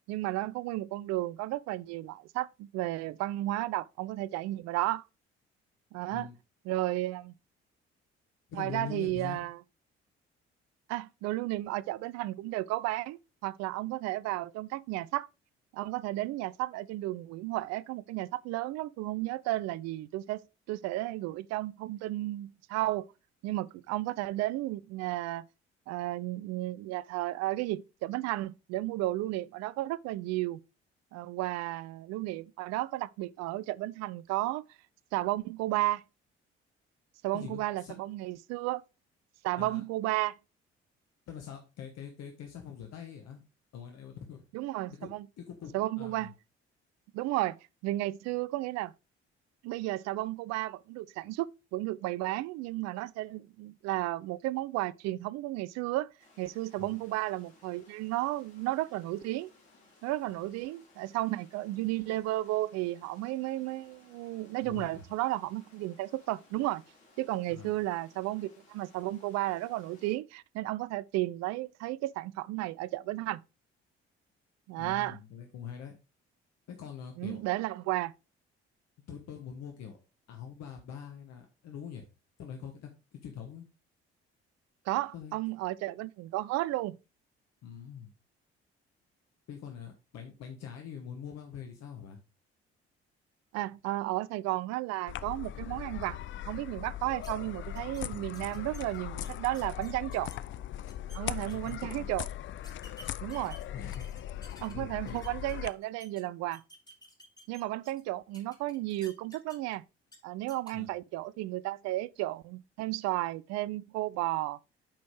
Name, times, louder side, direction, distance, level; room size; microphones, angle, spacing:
voice 1, 0.1-5.0 5.9-6.3 6.7-7.3 8.5-9.6 10.9-15.3 15.7-20.4 20.7-23.0 23.4-25.4 25.9-30.6 31.1-34.6 35.1-36.0 37.2-38.8 39.4-40.4 44.5-45.3 45.7-46.3 47.1-47.6 47.8-48.9 49.6-56.1 56.4-59.5 60.0-66.8 67.2-73.4 74.7-75.2 77.2-78.1 84.9-87.0 93.5-96.2 96.5-100.3 101.1-102.2 103.2-103.6 104.6-106.6 107.5-109.8 110.2-114.6, right 17 dB, 55° right, 0.4 m, -33 dB
voice 2, 8.5-9.4 37.3-37.9 39.6-39.8 41.3-43.4 43.7-44.4 45.0-46.3 56.8-57.0 64.6-65.0 67.5-67.8 74.8-76.0 76.7-77.4 79.1-80.0 80.3-82.0 82.4-82.9 83.2-83.6 85.1-85.3 87.6-88.1 89.5-92.2 98.1-98.2 101.5-102.1 103.0-103.1 103.7-104.0 104.7-105.2 110.7-110.9, left 8 dB, 55° left, 1.3 m, -44 dB
sound 1, 56.2-70.2, left 2 dB, 75° left, 2.1 m, -62 dB
sound 2, 95.1-105.7, left 12 dB, 40° left, 0.4 m, -39 dB
sound 3, 97.2-97.3 97.8-98.0 98.3-100.4 100.7-101.2 101.5-102.0 102.6-104.7 105.1-106.2 106.5-108.0 108.3-109.7 110.1-110.2 110.5-110.7, equal, 15° left, 3.2 m, -53 dB
8.9 x 5.1 x 3.2 m
figure-of-eight pair, 45°, 31 cm